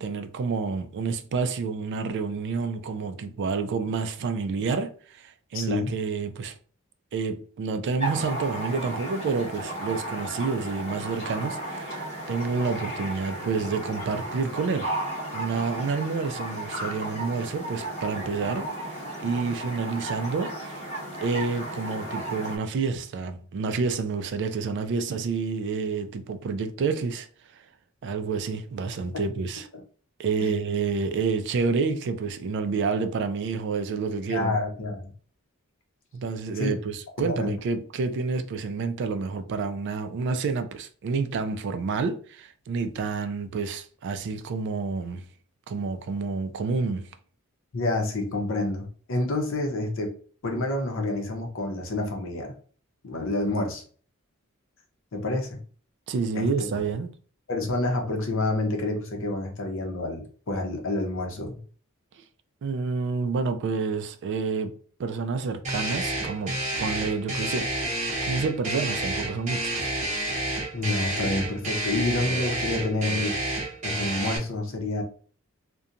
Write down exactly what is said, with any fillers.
tener como un espacio, una reunión, como tipo algo más familiar, en la Sí, que pues eh, no tenemos tanta familia tampoco, pero pues los conocidos y más cercanos tengan la oportunidad pues de compartir con él. Una, un almuerzo, me gustaría un almuerzo pues para empezar y finalizando eh, como tipo una fiesta. Una fiesta, me gustaría que sea una fiesta así de tipo Proyecto X, algo así, bastante pues eh, eh, chévere y que pues inolvidable para mi hijo, eso es lo que quiero. claro, claro. Entonces, eh, Sí, pues cuéntame, total. ¿qué, qué tienes pues en mente a lo mejor para una, una cena pues ni tan formal, ni tan pues así como, como, como común? Ya, sí, comprendo. Entonces, este, primero nos organizamos con la cena familiar, bueno, el almuerzo, ¿te parece? Sí, sí, Este, está bien. personas aproximadamente crees que van a estar yendo al, pues, al, al almuerzo. Mm, bueno, pues eh, personas cercanas, como ponle, yo qué sé, quince personas, tampoco son muchas. No, está bien, perfecto. ¿Y dónde le gustaría tener el, el almuerzo? ¿Sería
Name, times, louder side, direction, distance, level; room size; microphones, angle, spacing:
voice 1, 0.0-6.5 7.1-12.0 12.3-14.9 15.3-20.8 21.2-27.3 27.5-27.6 28.0-29.7 30.2-34.6 36.1-45.2 45.7-47.1 56.1-57.1 62.2-62.3 62.6-67.8 68.2-69.9, right 4 dB, 55° right, 0.3 m, -29 dB
voice 2, 5.5-5.9 30.4-30.5 34.3-35.1 36.6-36.8 37.3-37.5 47.7-50.1 50.4-52.5 53.0-53.8 55.1-55.6 56.3-56.5 57.5-61.6 70.7-73.4 73.8-75.0, left 2 dB, 65° left, 0.7 m, -28 dB
sound 1, 8.0-22.6, right 1 dB, 30° left, 1.4 m, -34 dB
sound 2, 65.6-74.4, right 1 dB, 35° right, 0.7 m, -30 dB
2.7 x 2.2 x 2.4 m
head